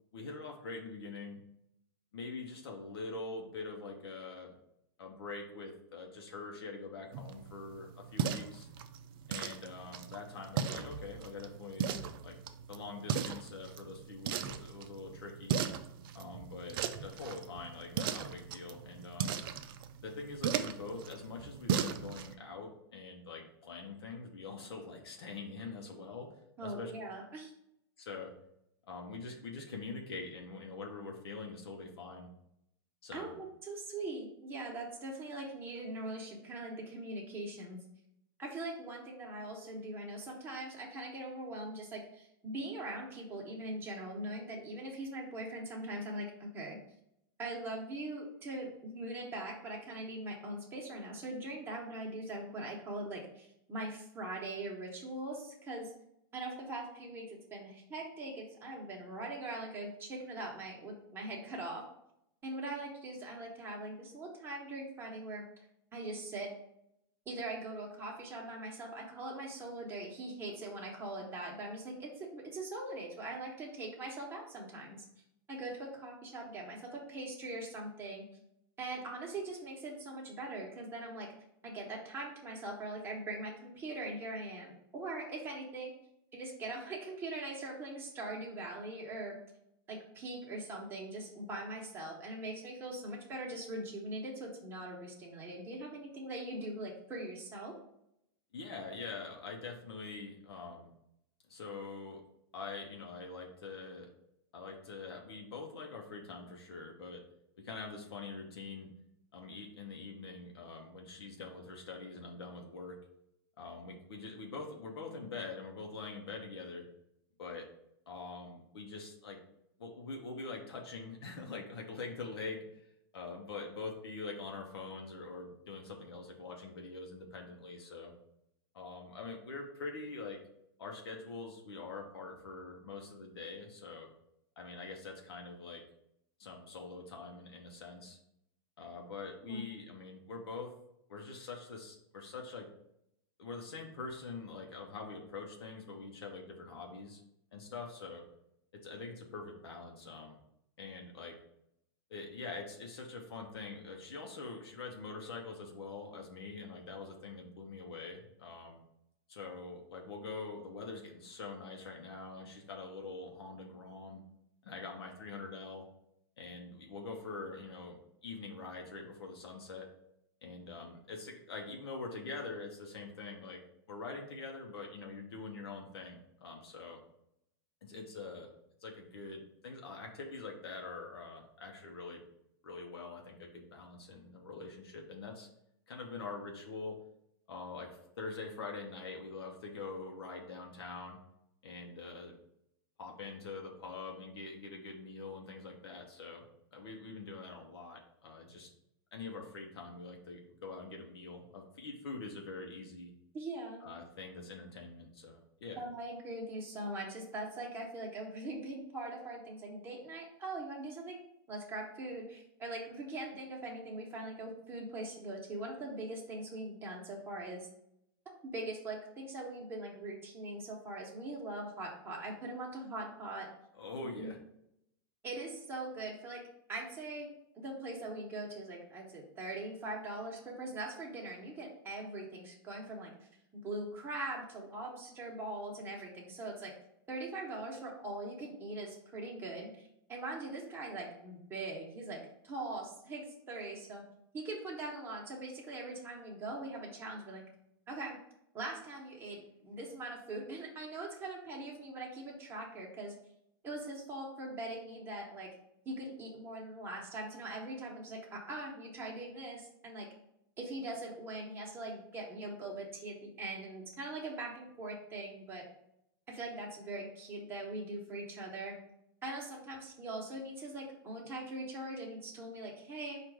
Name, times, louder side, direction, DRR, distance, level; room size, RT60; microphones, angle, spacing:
voice 1, 0.1-1.4 2.1-4.5 5.0-8.7 9.3-11.9 12.2-12.4 12.7-15.5 16.1-19.4 20.0-26.3 26.6-26.9 28.0-28.3 28.9-32.3 33.0-33.3 98.5-100.9 101.5-102.2 102.5-104.1 104.5-107.2 107.6-108.9 109.3-113.0 113.6-116.9 117.4-117.7 118.1-119.4 119.8-122.9 123.1-128.1 128.7-130.4 130.8-134.1 134.6-135.8 136.4-138.2 138.8-140.7 141.1-142.7 143.4-147.2 147.5-148.2 148.8-150.4 150.8-151.4 152.1-158.8 159.3-164.2 164.6-165.8 166.4-169.9 170.4-173.6 173.9-177.0 177.8-178.5 178.8-182.2 182.6-185.5 185.9-187.0 187.5-191.2 191.6-192.3 193.0-196.4 196.7-198.7 199.1-203.1 203.8-205.8 223.8-224.4, left 4 dB, 85° left, 1 dB, 0.8 m, -44 dB
sound 1, 7.1-22.3, right 7 dB, 65° right, 0.4 m, -38 dB
voice 2, 26.6-27.5 33.1-37.8 38.4-46.8 47.4-55.9 56.3-61.8 62.4-65.4 65.9-66.5 67.3-75.0 75.5-78.3 78.8-81.3 81.6-85.9 86.3-89.4 89.9-97.7 139.4-139.7 203.3-203.8 205.8-211.2 211.5-217.7 218.4-223.5 224.0-224.3 225.2-226.4 226.7-227.3 227.5-236.7 237.1-244.0 244.3-247.4 247.9-248.2 248.5-253.1 253.6-255.5 255.8-260.1 260.6-265.6 266.3-268.8 269.2-273.2, right 2 dB, 15° right, -2 dB, 1.1 m, -42 dB
4.5 x 2.5 x 4.8 m, 0.78 s
hypercardioid pair, 120°, 13 cm